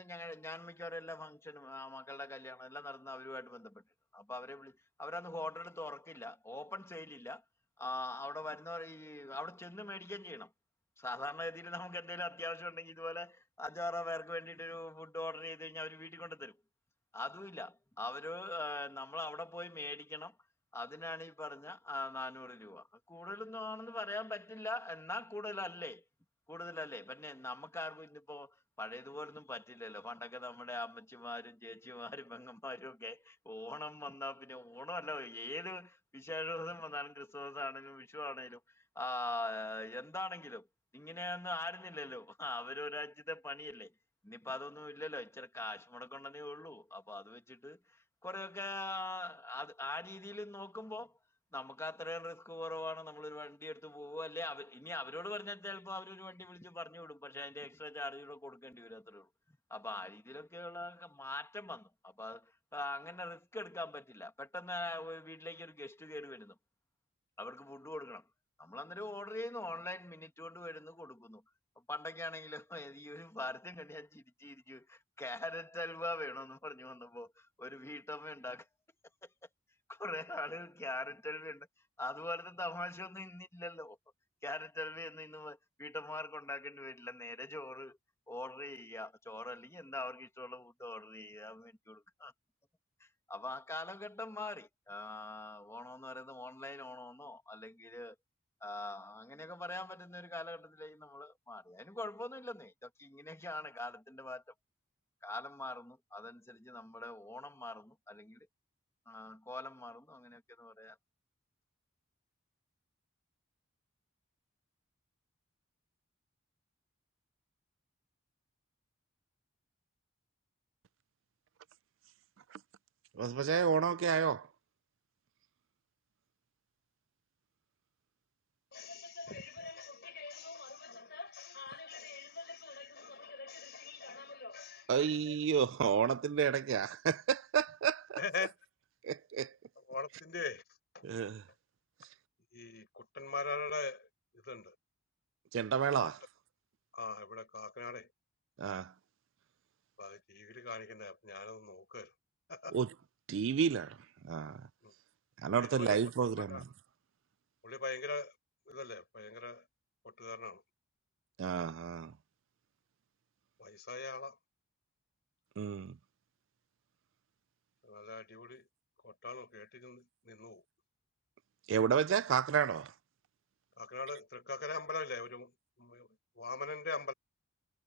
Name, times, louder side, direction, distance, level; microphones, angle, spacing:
voice 1, 0.0-3.8 4.1-7.4 7.8-10.5 11.0-16.6 17.1-20.4 20.7-26.0 26.5-38.6 39.0-40.7 40.9-43.9 44.2-51.1 51.5-66.5 67.4-68.2 68.6-71.4 71.9-78.7 79.9-81.7 82.0-84.0 84.4-88.0 88.3-92.3 93.0-98.2 98.6-104.4 105.2-108.4 109.1-111.0, left 2 dB, 15° left, 1.9 m, -43 dB
voice 2, 123.1-124.5 134.9-138.2 139.0-139.5 141.0-141.4 145.5-146.2 148.6-148.9 152.7-152.9 153.3-154.0 154.2-154.7 155.4-156.6 161.4-162.1 165.6-166.0 171.7-172.9, right 7 dB, 65° right, 0.4 m, -31 dB
voice 3, 128.7-135.6 138.2-138.5 139.8-140.6 140.9-141.1 142.5-144.1 144.3-144.8 146.0-146.1 146.9-148.1 150.0-152.1 152.5-152.8 154.8-154.9 155.6-156.1 156.4-156.6 157.6-158.3 158.7-159.7 160.0-160.6 163.6-164.4 167.8-168.7 169.0-170.6 173.8-176.1 176.4-177.1, left 4 dB, 50° left, 7.2 m, -42 dB
head